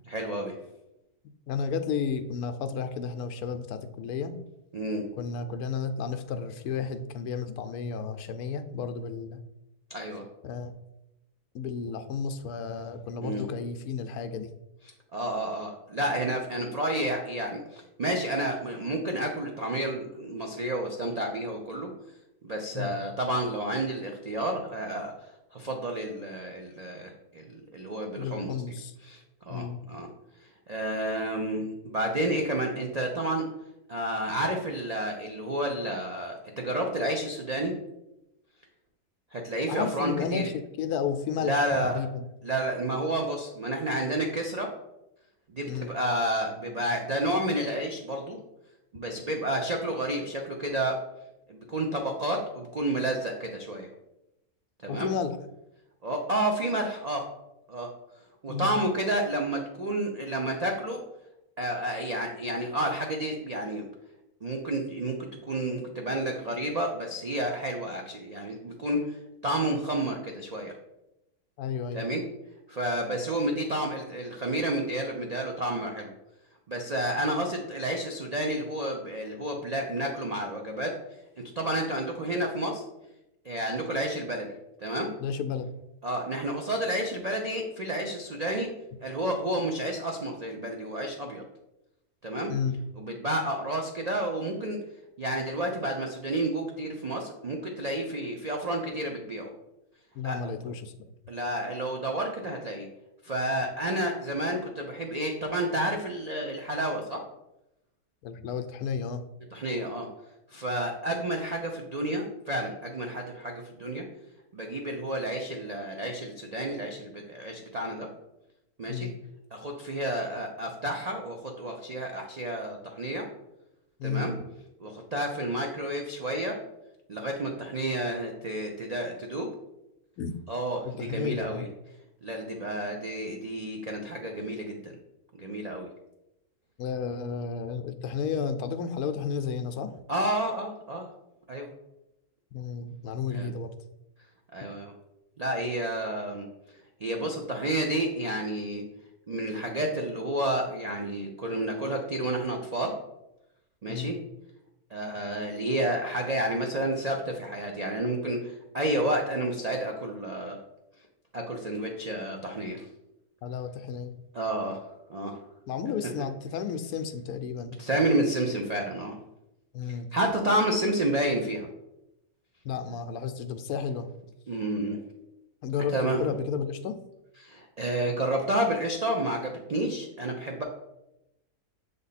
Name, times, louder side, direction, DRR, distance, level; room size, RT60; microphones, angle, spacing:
voice 1, 0.1-0.5 4.7-5.1 9.9-10.2 13.2-13.4 15.1-21.9 22.4-25.1 25.5-28.5 29.0-29.2 29.5-30.1 30.7-33.4 33.9-37.7 39.3-40.5 41.4-41.9 42.4-44.7 45.5-48.4 48.9-51.0 51.5-53.9 54.8-55.1 56.0-57.3 57.7-57.9 58.4-61.0 61.6-63.9 64.4-69.2 69.4-70.7 71.9-72.2 72.7-76.1 76.7-81.0 81.6-82.8 83.4-84.5 84.8-85.1 86.0-88.7 89.0-91.4 92.2-92.5 93.0-94.8 95.2-99.5 100.2-100.5 101.3-102.9 103.2-107.2 109.5-110.1 110.5-114.1 114.5-118.1 118.8-119.1 119.5-123.3 124.0-124.3 124.8-126.6 127.1-129.5 130.5-131.7 132.2-135.0 135.3-135.9 140.1-141.1 141.5-141.7 143.3-143.5 144.5-144.9 145.4-146.5 147.0-148.8 149.3-152.9 153.8-154.2 154.9-160.6 161.3-162.8 164.3-164.8 165.1-165.4 167.8-169.2 170.1-171.7 174.5-175.0 175.9-176.2 177.4-180.6, right 1 dB, 65° right, 1 dB, 0.4 m, -30 dB
voice 2, 1.5-4.3 5.2-9.4 10.4-10.7 11.5-14.5 22.7-22.9 28.2-29.0 29.5-29.8 39.7-42.3 45.7-45.9 54.9-55.4 58.5-58.7 71.6-72.0 85.2-85.7 92.5-92.8 100.1-100.9 108.2-109.2 118.9-119.1 124.0-124.3 130.2-130.3 130.8-131.7 136.8-139.9 142.5-143.7 153.9-154.1 163.4-164.2 165.7-167.8 169.7-170.1 172.6-174.1 175.6-177.0, left 6 dB, 75° left, 8 dB, 1.1 m, -32 dB
6.7 x 3.4 x 4.1 m, 0.89 s
omnidirectional pair, 1.6 m